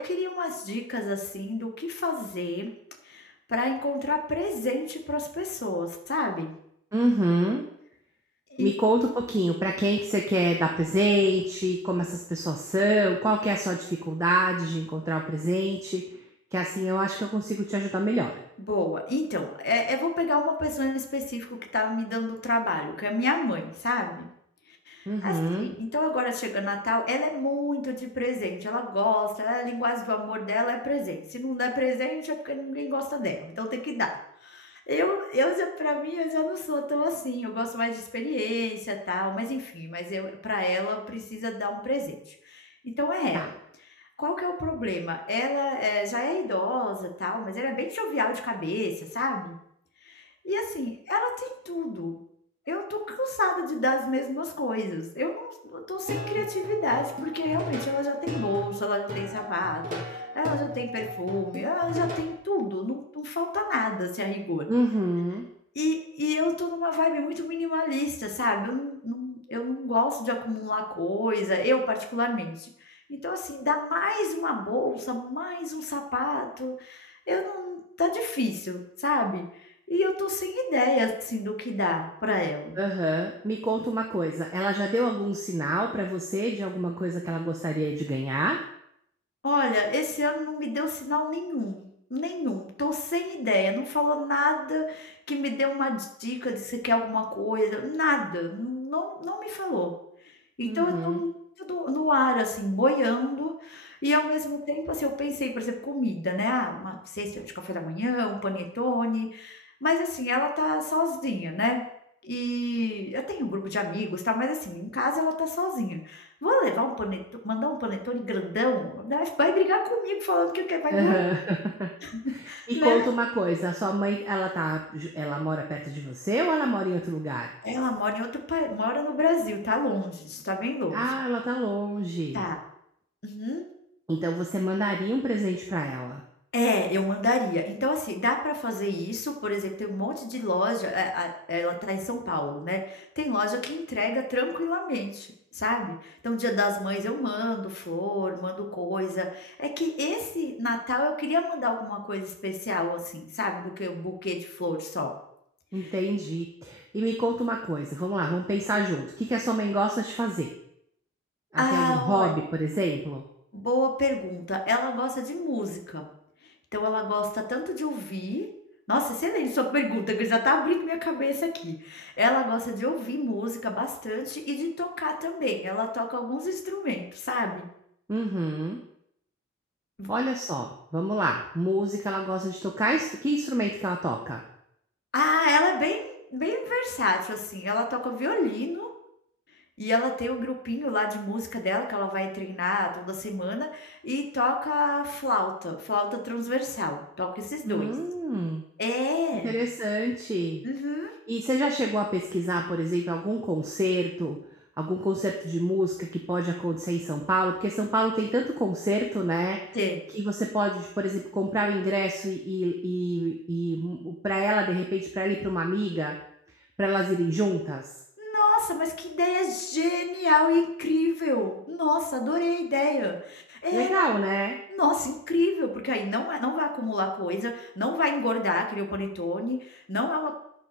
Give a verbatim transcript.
Eu queria umas dicas assim do que fazer para encontrar presente para as pessoas, sabe? Uhum. Me E conta um pouquinho, para quem que você quer dar presente, como essas pessoas são, qual que é a sua dificuldade de encontrar o presente, que assim eu acho que eu consigo te ajudar melhor. boa. Então, é, eu vou pegar uma pessoa em específico que tá me dando trabalho, que é a minha mãe, sabe? Assim, Uhum. então agora chega Natal, ela é muito de presente, ela gosta, a linguagem do amor dela é presente. Se não der presente é porque ninguém gosta dela, então tem que dar. Eu, eu já, pra mim, eu já não sou tão assim, eu gosto mais de experiência e tal, mas enfim, mas eu, pra ela precisa dar um presente. Então é Tá. ela. Qual que é o problema? Ela é, já é idosa e tal, mas ela é bem jovial de cabeça, sabe? E assim, ela tem tudo. Eu tô cansada de dar as mesmas coisas. Eu não eu tô sem criatividade, porque realmente ela já tem bolsa, ela já tem sapato, ela já tem perfume, ela já tem tudo. Não, não falta nada, se a rigor. Uhum. E, e eu tô numa vibe muito minimalista, sabe? Eu não, não- eu não gosto de acumular coisa, eu particularmente. Então, assim, dá mais uma bolsa, mais um sapato. Eu não. Tá difícil, sabe? E eu tô sem ideia, assim, do que dá pra ela. Aham. Me conta uma coisa, ela já deu algum sinal pra você de alguma coisa que ela gostaria de ganhar? Olha, esse ano não me deu sinal nenhum. Nenhum. Tô sem ideia. Não falou nada que me dê uma dica de se quer alguma coisa. Nada. Não, não me falou. Então eu tô Uhum. tudo no ar, assim, boiando. E ao mesmo tempo, assim, eu pensei, por exemplo, comida, né? Ah, uma cesta de café da manhã, um panetone. Mas assim, ela tá sozinha, né? E eu tenho um grupo de amigos, tá? Mas assim, em casa ela tá sozinha. Vou levar um panetone, mandar um panetone grandão, né? Vai brigar comigo falando que quer- vai dar, Aham. Me conta né? uma coisa, a sua mãe, ela tá, ela mora perto de você ou ela mora em outro lugar? Ela mora em outro país, mora no Brasil, tá longe, tá bem longe. Ah, ela tá longe. Tá. Uhum. Então você mandaria um presente pra ela. É, eu mandaria. Então, assim, dá para fazer isso, por exemplo, tem um monte de loja, a- a- ela tá em São Paulo, né? Tem loja que entrega tranquilamente, sabe? Então, Dia das Mães eu mando flor, mando coisa. É que esse Natal eu queria mandar alguma coisa especial, assim, sabe? Do que um buquê de flor só. Entendi. E me conta uma coisa, vamos lá, vamos pensar junto. O que que a sua mãe gosta de fazer? Ela tem algum Ah, hobby, por exemplo? boa pergunta. Ela gosta de música. Então ela gosta tanto de ouvir. Nossa, excelente sua pergunta, que já tá abrindo minha cabeça aqui. Ela gosta de ouvir música bastante e de tocar também. Ela toca alguns instrumentos, sabe? Uhum. Olha só, vamos lá. Música, ela gosta de tocar. ins- Que instrumento que ela toca? Ah, ela é bem, bem versátil, assim. Ela toca violino e ela tem o grupinho lá de música dela, que ela vai treinar toda semana, e toca flauta, flauta transversal. Toca esses dois. Hum, É. interessante. Uhum. E você já chegou a pesquisar, por exemplo, algum concerto, algum concerto de música que pode acontecer em São Paulo? Porque São Paulo tem tanto concerto, né? Tem. Que você pode, por exemplo, comprar o ingresso e, e, e para ela, de repente, para ela ir para uma amiga, para elas irem juntas. Nossa, mas que ideia genial e incrível! Nossa, adorei a ideia. É, Legal, né? nossa, incrível, porque aí não, é- não vai acumular coisa, não vai engordar, que nem o panetone, não é uma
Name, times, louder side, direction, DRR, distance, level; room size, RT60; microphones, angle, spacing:
voice 1, 0.0-2.7 3.1-6.5 8.5-8.7 18.6-24.3 24.9-34.1 34.4-42.2 42.5-42.7 43.0-43.5 44.2-49.6 50.1-52.2 52.7-64.7 65.7-79.4 79.9-82.8 89.4-99.9 100.6-101.3 101.6-111.9 112.2-121.2 122.0-123.1 127.6-131.0 132.3-132.6 133.2-133.7 136.5-145.3 145.5-155.1 155.8-155.9 161.6-162.3 163.5-166.1 166.7-168.5 168.9-177.7 180.0-180.1 185.1-188.9 189.8-197.9 198.8-199.6 200.6-201.1 209.7-210.0 218.2-224.0 224.7-230.3, left 2 dB, 50° left, 4 dB, 1.5 m, -28 dB
voice 2, 6.9-7.7 8.6-16.2 16.5-18.3 25.1-25.7 43.3-43.5 64.7-65.5 82.8-88.6 100.6-101.2 120.9-121.9 122.3-127.5 130.9-132.4 134.1-136.2 155.7-160.5 161.5-163.2 178.1-178.8 180.1-184.4 197.7-198.6 199.3-200.6 201.3-204.4 204.8-209.8 210.1-216.2 216.8-217.8 223.7-224.6, right 1 dB, 15° right, 1 dB, 0.9 m, -27 dB
Plucked string instrument, 55.9-62.4, left 1 dB, 40° right, 2.9 m, -36 dB
10.5 x 5.5 x 6.7 m, 0.72 s
head